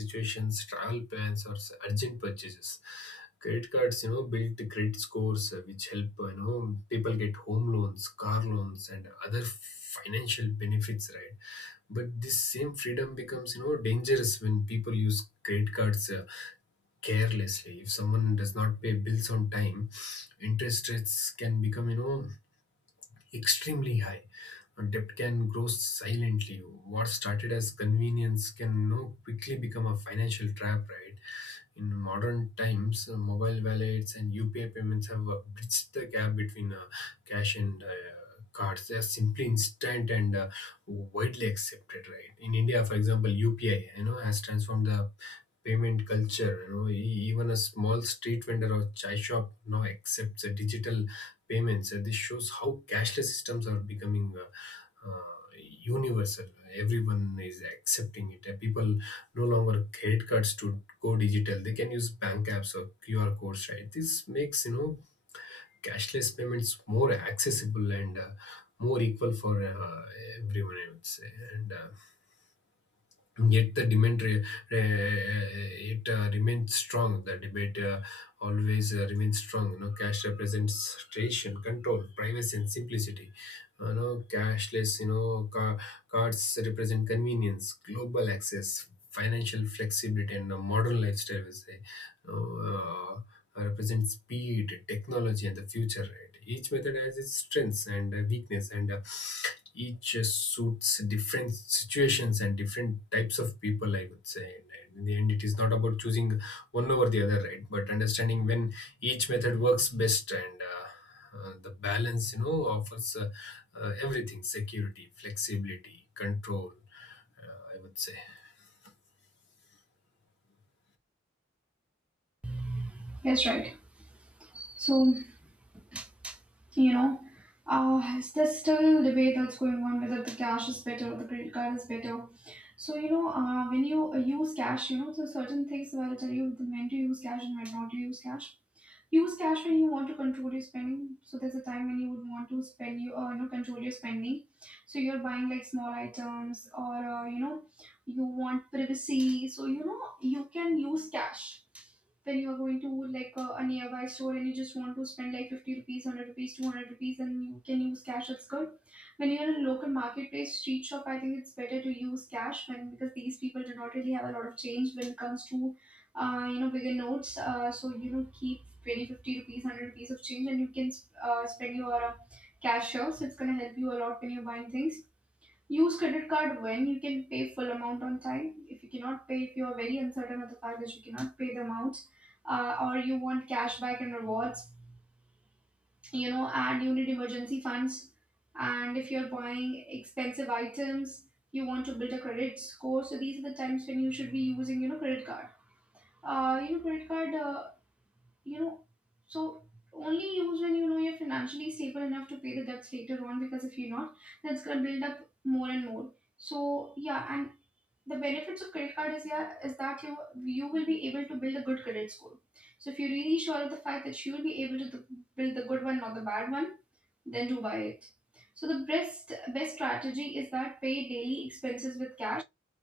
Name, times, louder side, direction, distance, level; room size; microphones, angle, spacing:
voice 1, 0.0-16.5 17.0-22.4 23.3-45.4 45.6-65.0 65.3-72.1 73.4-88.8 89.1-93.2 93.5-118.5, left 3 dB, 60° left, 1.4 m, -31 dB
voice 2, 122.4-124.1 124.4-126.4 126.7-151.9 152.3-175.0 175.7-184.7 186.0-188.1 188.5-191.2 191.5-195.6 196.2-197.8 198.5-198.8 199.3-199.6 199.9-206.1 206.4-207.6 208.1-216.8 217.3-222.4, equal, 5° right, 0.4 m, -33 dB
3.9 x 3.1 x 3.3 m
head